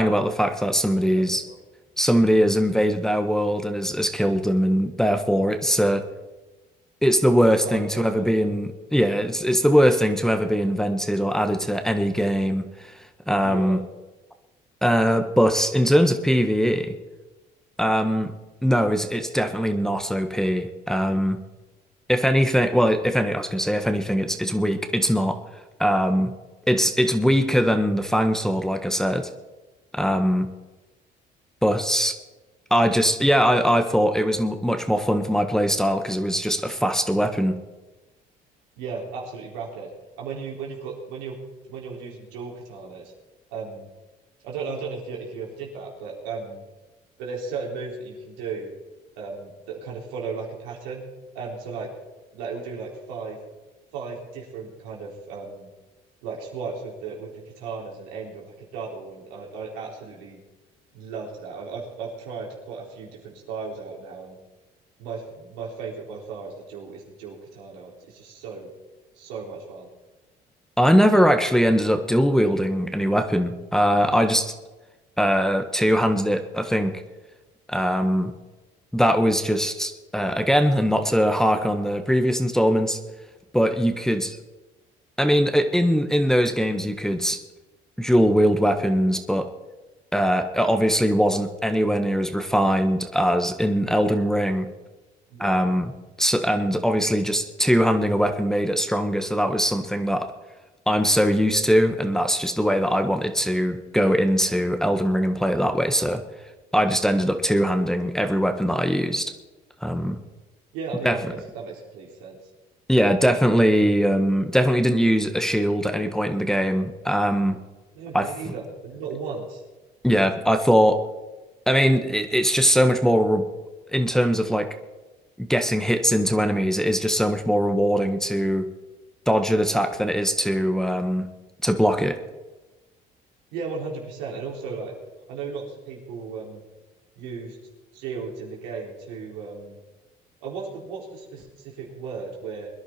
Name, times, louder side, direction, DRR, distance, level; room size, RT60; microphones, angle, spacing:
voice 1, 0.0-1.4 2.0-6.0 7.0-12.7 13.3-13.8 14.8-17.0 17.8-18.3 18.6-21.4 22.1-25.4 25.8-26.3 26.7-29.3 29.9-30.5 31.6-32.2 32.7-37.6 70.8-74.5 75.2-77.0 77.7-78.3 78.9-83.0 83.5-84.4 85.2-87.4 88.0-89.5 90.1-94.7 95.4-95.9 96.2-100.3 100.9-106.2 106.7-109.3 109.8-110.2 111.0-111.2 112.9-117.6 118.1-118.5 120.0-121.0 121.7-123.5 123.9-124.7 125.4-128.7 129.3-131.3 131.6-132.2, equal, ahead, 5 dB, 1.5 m, -21 dB
voice 2, 1.1-1.6 7.6-8.5 13.4-13.8 37.1-37.3 38.8-39.9 40.2-41.4 41.7-43.1 43.5-43.9 44.4-46.6 47.2-48.7 49.2-51.0 51.3-51.9 52.3-53.4 53.9-55.7 56.2-60.4 60.9-64.4 65.0-68.7 69.2-69.9 95.3-95.6 110.7-112.4 117.9-119.6 133.5-134.9 135.3-136.6 137.2-137.6 137.9-139.8 140.4-142.7, right 5 dB, 85° right, -2 dB, 4.0 m, -35 dB
22.0 x 10.5 x 4.5 m, 1.1 s
supercardioid pair, 65°, 20 cm